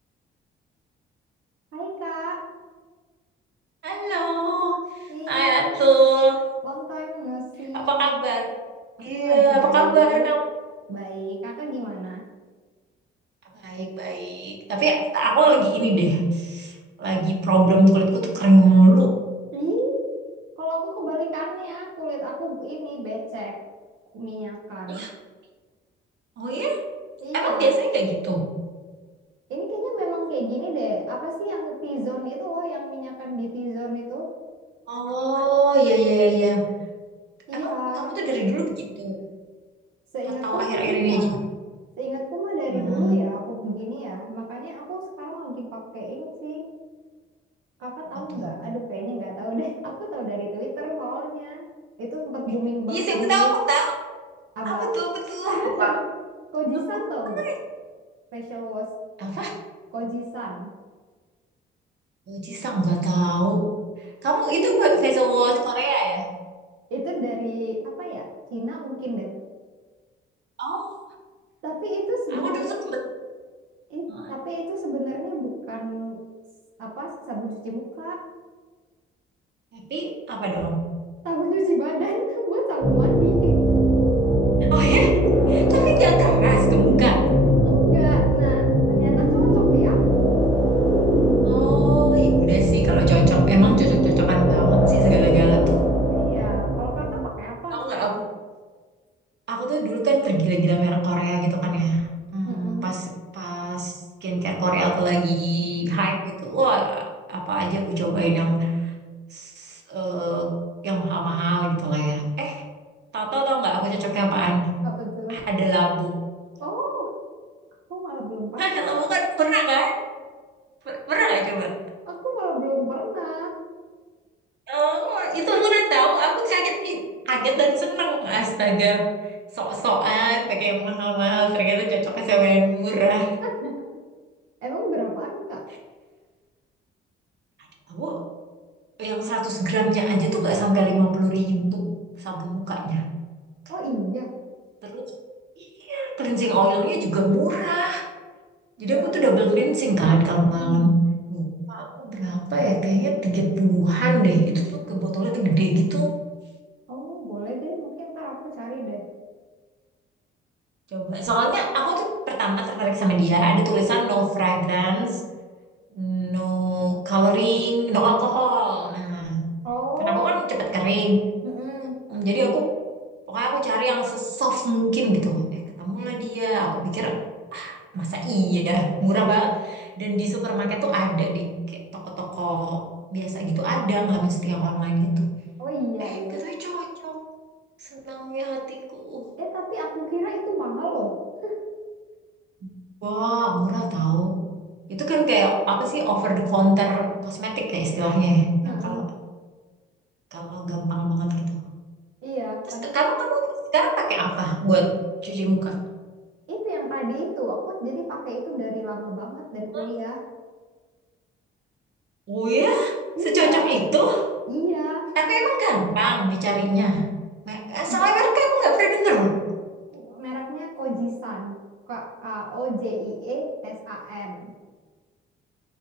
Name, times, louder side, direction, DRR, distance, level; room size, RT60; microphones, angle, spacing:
voice 1, 1.7-2.4 5.1-5.8 6.6-8.2 9.1-10.3 10.9-12.2 19.5-20.0 20.6-23.5 24.1-25.1 27.2-27.7 29.5-34.3 37.5-38.1 40.1-41.4 42.0-46.6 47.8-51.6 52.0-53.5 54.6-54.9 55.5-56.0 56.5-57.5 58.3-58.9 59.9-60.7 64.3-65.1 66.9-69.3 71.6-72.8 73.9-76.2 76.8-78.2 81.2-83.5 87.6-90.4 96.1-98.2 102.4-102.9 114.8-115.4 116.6-117.1 117.9-118.8 122.0-123.5 133.4-133.7 134.6-135.6 143.7-144.3 148.9-149.4 150.4-150.9 156.9-159.0 169.6-170.4 171.4-171.9 185.6-186.4 189.4-191.1 191.4-191.6 198.6-199.0 202.2-202.9 206.5-210.2 213.2-213.7 214.5-215.1 217.9-218.1 219.9-221.6 221.9-224.5, right 1 dB, 85° right, -3 dB, 0.7 m, -29 dB
voice 2, 3.8-4.7 5.3-6.4 7.7-8.4 9.0-10.4 13.6-19.1 24.9-25.1 26.4-26.8 27.3-28.4 34.9-36.6 37.5-39.1 40.4-41.3 42.7-43.2 48.3-48.5 52.9-53.8 54.6-56.0 57.4-57.5 59.2-59.5 62.3-63.6 64.2-66.3 70.6-71.0 72.3-72.6 74.1-74.2 79.7-80.8 84.7-85.1 85.5-87.2 91.4-95.8 97.7-98.1 99.5-102.1 102.3-103.9 104.2-107.0 107.3-108.7 109.3-110.5 110.8-112.6 113.1-114.7 115.3-116.1 118.6-119.9 120.9-121.7 124.7-127.0 127.3-129.0 129.5-133.4 137.9-138.2 139.0-141.8 142.2-143.0 144.8-145.0 145.6-148.0 148.8-150.9 151.3-156.1 160.9-165.2 165.9-169.4 170.0-170.4 170.7-171.2 172.1-172.6 173.3-177.1 177.5-181.8 182.0-182.8 183.1-185.3 186.4-187.1 187.9-189.2 192.6-192.7 193.0-194.3 194.9-199.0 200.3-201.6 202.9-203.4 203.7-204.9 205.2-205.7 209.7-209.8 212.3-212.9 213.3-214.2 215.2-217.0 217.5-219.3, right 2 dB, 60° right, 0 dB, 1.0 m, -22 dB
sound 1, 82.8-97.2, right 1 dB, 5° left, 0.8 m, -19 dB
4.1 x 2.5 x 3.9 m, 1.4 s
cardioid pair, 90°, 20 cm